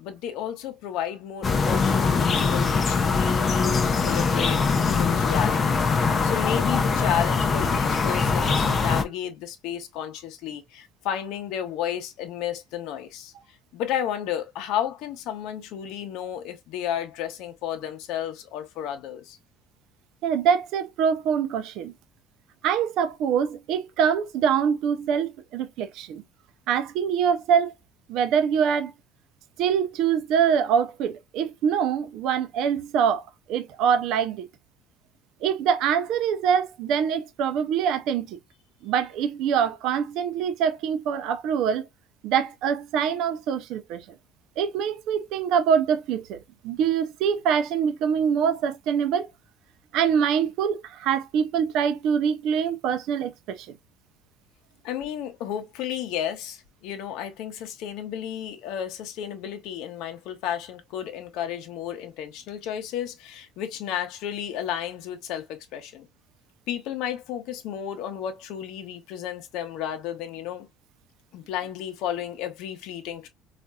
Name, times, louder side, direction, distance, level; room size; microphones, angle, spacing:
voice 1, 0.0-4.6 4.9-13.3 13.7-19.4 54.8-66.1 66.7-70.7 71.3-73.3, left 10 dB, 70° left, 0.7 m, -32 dB
sound 1, 1.4-9.0, left 5 dB, 30° left, 0.6 m, -22 dB
voice 2, 20.2-21.9 22.6-26.2 26.7-27.7 28.1-28.9 29.6-33.2 33.5-34.5 35.4-38.4 38.8-41.9 42.2-44.0 44.6-49.3 49.9-53.7, right 7 dB, 65° right, 0.5 m, -24 dB
4.1 x 2.5 x 2.2 m
cardioid pair, 135°, 0 cm